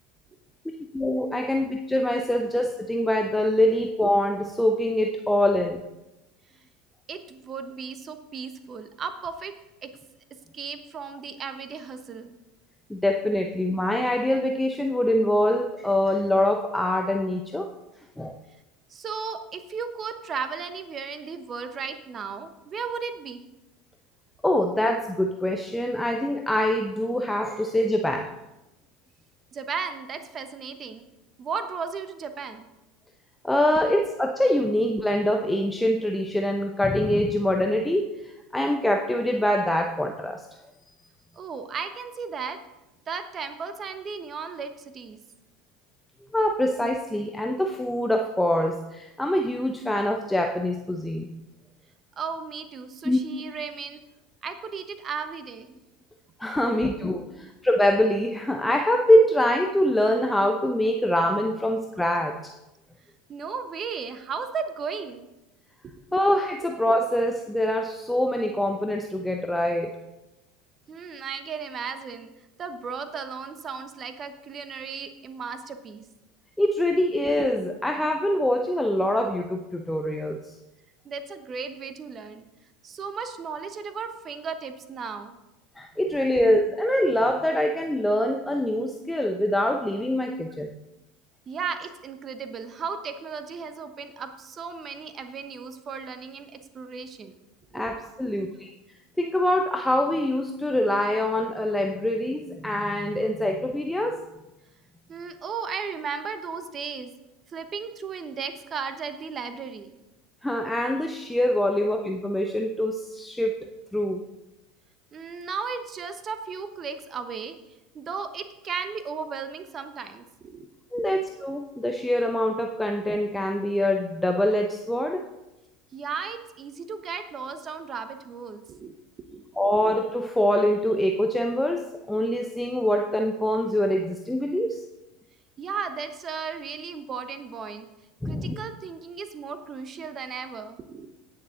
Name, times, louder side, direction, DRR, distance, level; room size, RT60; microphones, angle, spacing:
voice 1, 0.9-5.8 12.9-17.7 18.2-18.4 24.4-28.2 33.4-38.0 38.5-40.5 46.3-51.3 53.0-53.2 56.4-62.3 66.1-69.9 76.6-80.5 85.8-90.7 97.7-98.7 99.2-104.2 110.4-113.5 113.9-114.2 120.9-125.2 129.6-134.8 138.2-138.6, left 1 dB, 5° left, 3 dB, 0.9 m, -24 dB
voice 2, 7.1-9.5 9.8-9.9 10.5-12.4 18.9-23.4 29.5-31.0 31.4-32.7 41.3-42.6 43.1-45.2 52.2-54.0 54.4-55.7 56.7-56.9 57.3-57.5 63.3-65.3 65.8-66.2 70.9-72.3 72.6-76.0 81.0-82.4 82.8-85.4 91.5-97.3 97.7-97.9 98.2-98.4 105.1-107.1 107.5-110.0 111.7-111.8 115.1-117.6 117.9-120.7 121.0-121.2 125.9-128.9 129.3-129.6 135.6-137.9 138.2-141.1, right 5 dB, 35° right, 9 dB, 1.1 m, -35 dB
17.5 x 6.9 x 3.9 m, 0.97 s
figure-of-eight pair, 75°, 0 cm